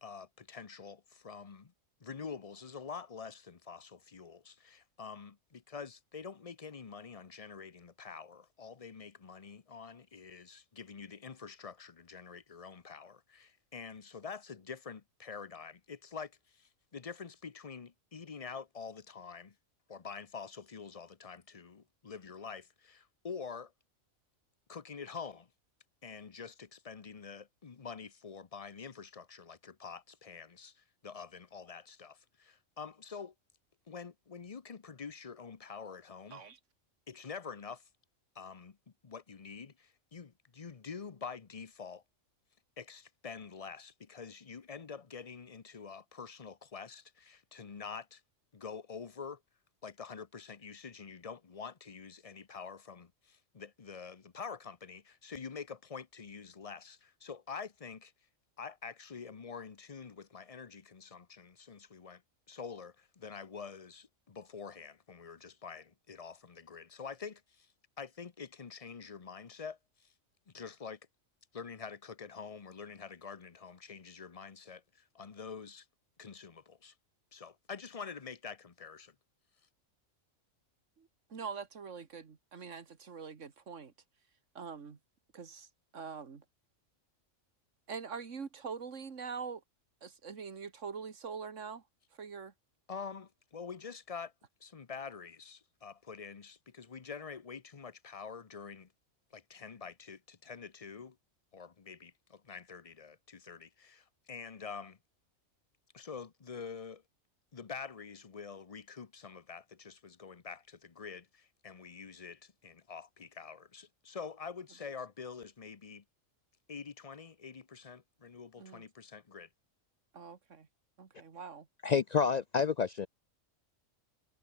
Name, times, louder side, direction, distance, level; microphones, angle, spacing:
voice 1, 0.0-1.7 2.0-19.5 19.9-23.7 24.7-25.5 26.0-33.3 33.9-36.4 37.1-37.8 38.3-38.8 39.0-42.0 42.8-48.2 48.5-49.4 49.8-58.1 58.6-62.2 62.5-67.7 68.0-70.1 70.5-71.0 71.5-75.9 76.2-76.9 77.3-79.1 92.9-94.3 94.6-98.9 99.3-101.2 101.5-105.0 105.9-107.0 107.5-116.0 116.7-119.5, left 5 dB, 35° left, 0.8 m, -46 dB
voice 2, 81.0-83.9 84.5-85.0 85.3-86.4 87.9-89.6 90.0-91.8 92.1-92.5 118.6-118.8 120.1-120.7 121.0-121.7, right 5 dB, 65° right, 2.1 m, -44 dB
voice 3, 121.8-123.1, left 6 dB, 75° left, 0.3 m, -29 dB
omnidirectional pair, 1.3 m